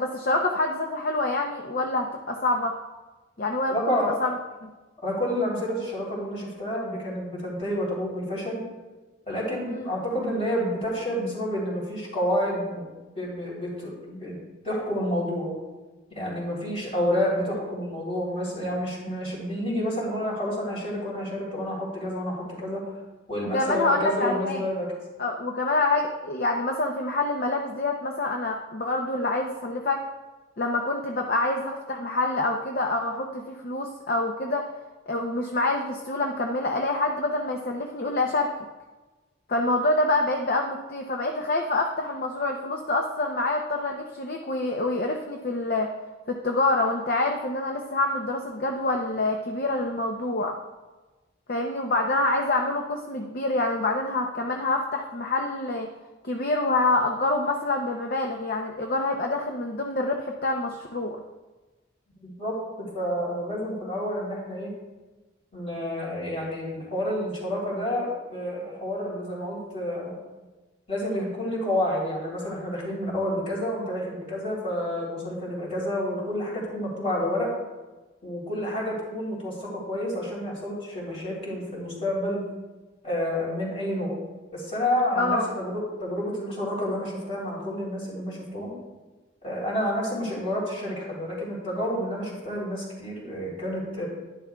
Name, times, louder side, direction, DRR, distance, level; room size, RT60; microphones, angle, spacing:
voice 1, 0.0-2.7 3.4-4.3 4.6-4.7 9.7-9.9 23.5-24.6 25.2-30.0 30.6-34.6 35.1-38.5 39.5-45.9 46.3-50.6 51.5-55.9 56.2-61.2 85.2-85.5, left 2 dB, 50° left, 2 dB, 0.6 m, -26 dB
voice 2, 3.7-4.1 5.0-8.6 9.3-12.9 13.1-14.4 14.6-15.5 16.1-22.8 23.3-24.9 62.2-64.7 65.5-70.1 70.9-77.5 78.2-82.4 83.0-84.2 84.5-88.7 89.4-94.1, equal, 30° left, -4 dB, 3.3 m, -29 dB
11.0 x 11.0 x 2.3 m, 1.2 s
head